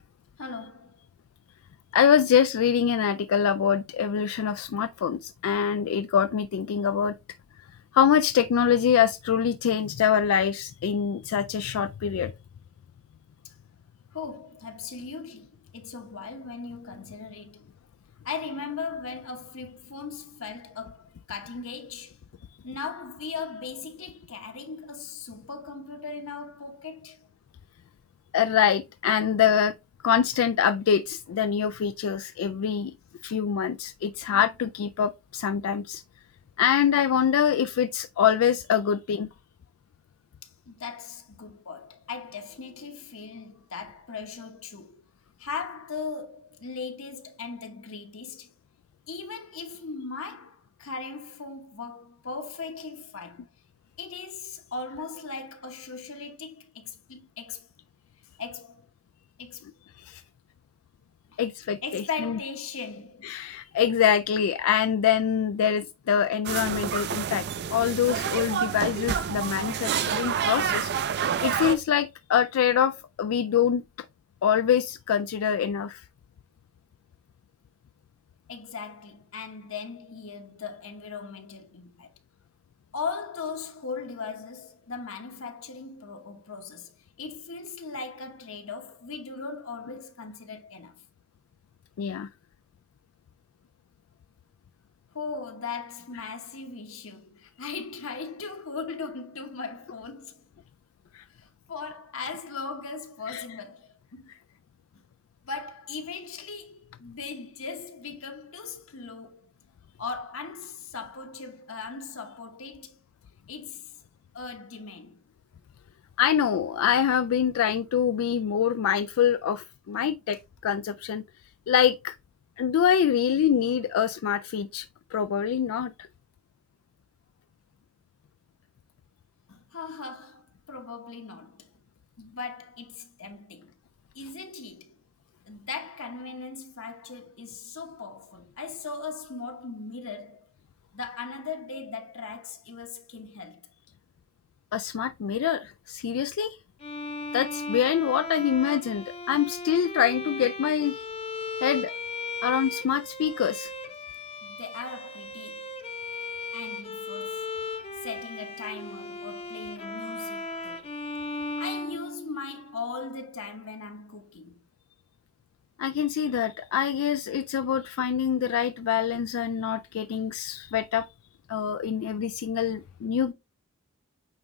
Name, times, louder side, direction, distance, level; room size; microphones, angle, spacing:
voice 1, 0.4-1.0 13.4-13.6 14.1-17.6 18.2-22.2 22.6-27.3 34.3-34.5 40.4-45.0 45.4-48.5 49.1-53.5 54.0-57.7 58.4-58.9 59.4-59.7 61.3-61.4 61.8-63.3 78.5-82.1 82.9-86.9 87.2-91.0 95.1-100.5 101.3-104.3 104.9-105.0 105.4-109.5 110.0-113.0 113.5-114.0 114.3-115.2 119.9-120.0 129.5-131.7 132.2-133.7 134.1-135.0 135.5-140.5 140.9-143.7 154.4-155.7 156.5-157.5 158.0-160.9 161.6-164.6 170.1-170.2, left 5 dB, 70° left, 1.1 m, -38 dB
voice 2, 1.9-7.1 7.9-12.3 28.3-29.7 30.0-32.9 33.2-36.0 36.6-39.3 59.9-60.2 61.4-62.4 63.2-67.5 67.7-70.9 71.4-73.8 74.4-76.0 92.0-92.3 101.1-101.2 103.3-103.4 116.2-121.2 121.7-122.1 122.6-125.9 144.7-146.6 147.3-151.1 151.6-151.9 152.4-153.7 165.8-171.1 171.5-173.3, left 8 dB, 90° left, 0.3 m, -24 dB
sound 1, 66.5-71.8, right 8 dB, 50° right, 0.4 m, -28 dB
Bowed string instrument, 146.8-162.7, left 3 dB, 30° left, 0.7 m, -37 dB
8.9 x 3.6 x 3.0 m
head